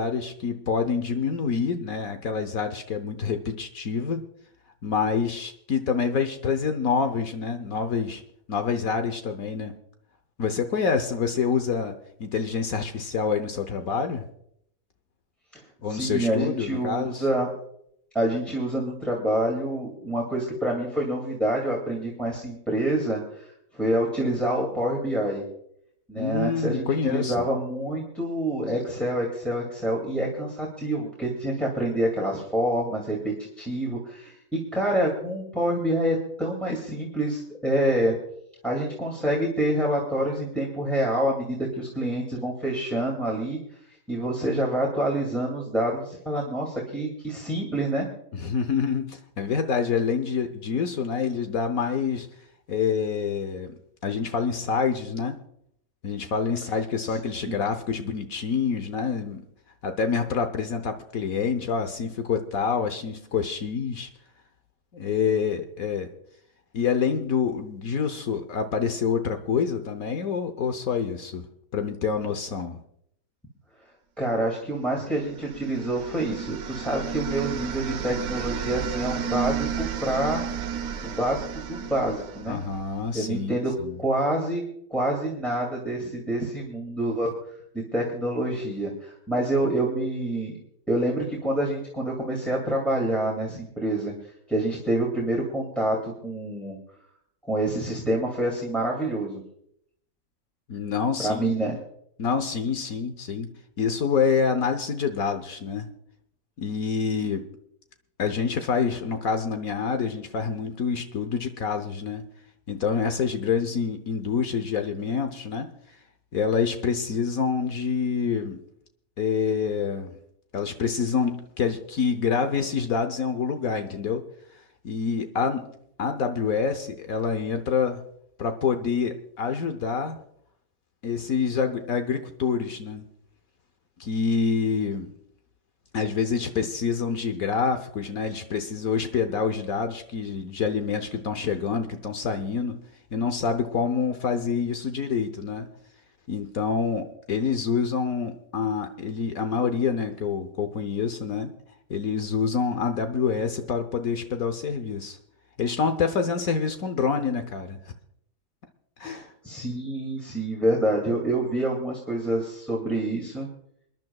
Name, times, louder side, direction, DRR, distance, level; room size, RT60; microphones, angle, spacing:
voice 1, 0.0-4.2 4.8-8.2 8.5-9.7 10.4-11.9 12.2-14.2 15.8-17.2 26.2-27.3 48.3-52.3 52.7-53.7 54.0-55.4 56.0-59.4 59.8-64.1 64.9-66.1 66.7-71.4 71.7-72.8 82.5-84.0 100.7-101.4 102.2-103.5 103.8-105.9 106.6-107.5 108.2-112.2 112.7-115.7 116.3-118.6 119.2-120.2 120.5-124.2 124.8-125.7 126.0-128.0 128.4-130.2 131.0-133.0 134.0-135.1 135.9-142.8 143.1-145.7 146.3-151.5 151.9-155.2 155.6-157.8 159.0-159.3, left 6 dB, 65° left, 7 dB, 1.3 m, -27 dB
voice 2, 15.9-17.5 18.1-23.4 23.7-25.4 26.1-38.2 38.6-43.6 44.1-48.1 57.5-57.6 74.2-80.4 81.0-81.4 81.7-82.6 83.1-83.7 84.0-84.6 84.9-87.3 87.9-90.6 90.9-94.1 94.5-96.8 97.5-99.4 101.2-101.8 159.0-159.2 159.4-163.5, right 1 dB, ahead, -2 dB, 2.3 m, -27 dB
sound 1, 75.1-83.1, right 7 dB, 75° right, 1.2 m, -33 dB
28.5 x 10.5 x 2.3 m, 0.71 s
omnidirectional pair, 1.6 m